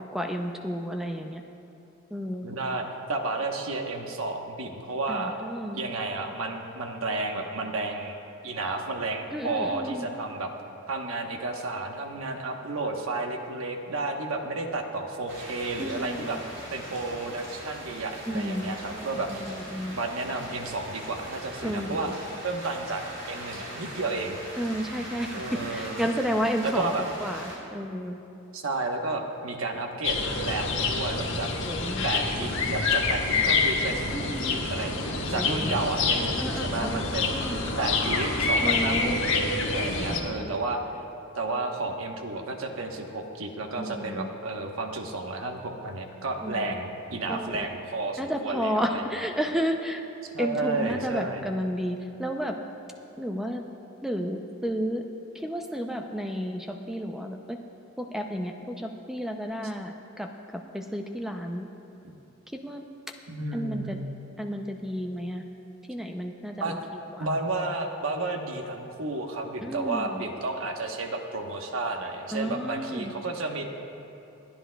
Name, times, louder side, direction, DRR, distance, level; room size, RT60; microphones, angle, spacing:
voice 1, 0.1-1.4 2.1-2.5 5.1-5.8 9.3-10.1 15.8-16.4 18.3-20.0 21.6-22.2 24.5-28.2 31.6-32.1 34.1-34.5 35.3-35.8 36.4-37.6 38.6-39.2 39.9-40.7 43.7-44.3 46.4-46.7 47.3-47.7 48.2-50.0 50.4-52.6 53.2-53.6 54.0-55.0 55.3-57.6 58.0-61.7 62.6-62.8 63.5-64.0 64.4-65.4 65.9-67.3 69.6-70.2 72.3-73.1, equal, ahead, 3 dB, 0.4 m, -32 dB
voice 2, 2.4-2.8 3.1-5.4 5.7-8.2 8.4-10.5 10.9-16.4 16.7-19.4 19.9-22.1 22.4-24.4 25.3-26.1 26.6-27.1 28.5-31.5 32.0-37.3 37.8-39.2 39.7-40.8 41.3-49.2 50.3-51.4 63.3-64.0 66.6-66.7 67.2-73.7, right 2 dB, 80° right, 3 dB, 1.1 m, -32 dB
sound 1, 15.3-27.6, right 1 dB, 60° right, 3.4 m, -41 dB
sound 2, 30.0-40.2, left 3 dB, 65° left, 1.4 m, -27 dB
29.0 x 10.0 x 2.3 m, 2.8 s
head